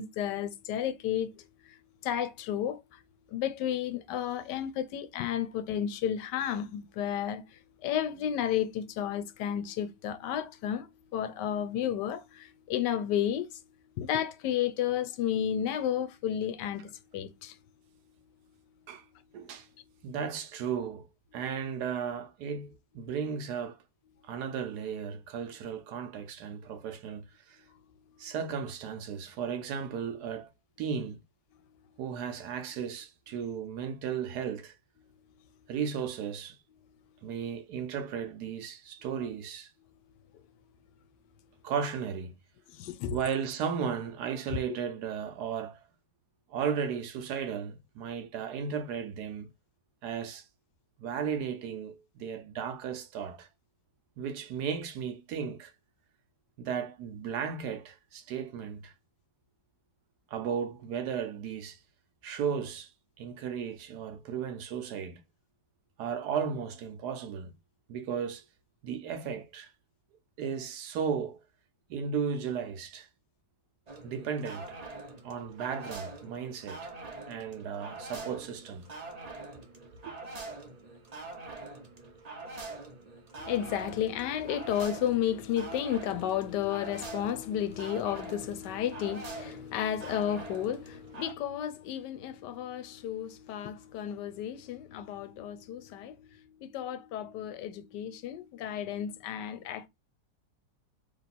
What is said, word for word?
this delicate tightrope between uh, empathy and potential harm, where every narrative choice can shift the outcome for a viewer in a ways that creators may never fully anticipate. That's true, and uh, it brings up another layer cultural context and professional circumstances. For example, a teen who has access to mental health resources may interpret these stories cautionary, while someone isolated uh, or already suicidal might uh, interpret them as validating their darkest thought, which makes me think that blanket statement about whether these shows encourage or prevent suicide are almost impossible because the effect is so individualized, dependent on background, mindset, and uh, support system. Exactly, and it also makes me think about the responsibility of the society as a whole. Because even if a show sparks conversation about a suicide, without proper education, guidance, and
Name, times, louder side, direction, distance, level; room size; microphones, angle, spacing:
voice 1, 0.0-1.4 2.0-3.0 3.3-13.6 14.0-17.6 42.7-43.2 83.4-99.9, left 10 dB, 75° left, 1.2 m, -32 dB
voice 2, 19.3-19.7 20.0-21.1 21.3-23.8 24.2-27.6 28.2-30.5 30.8-31.2 32.0-34.7 35.7-36.6 37.2-39.7 41.6-42.3 43.1-45.8 46.5-49.5 50.0-50.4 51.0-53.5 54.2-55.7 56.6-58.9 60.3-61.8 62.2-62.9 63.2-65.2 66.0-67.5 67.9-68.4 68.8-69.7 70.4-71.4 71.9-73.1 74.0-74.8 75.2-76.9 77.3-78.8 80.0-80.1, right 7 dB, 70° right, 1.1 m, -35 dB
sound 1, 73.9-91.3, right 3 dB, 50° right, 0.4 m, -44 dB
3.1 x 3.0 x 4.1 m
omnidirectional pair, 1.9 m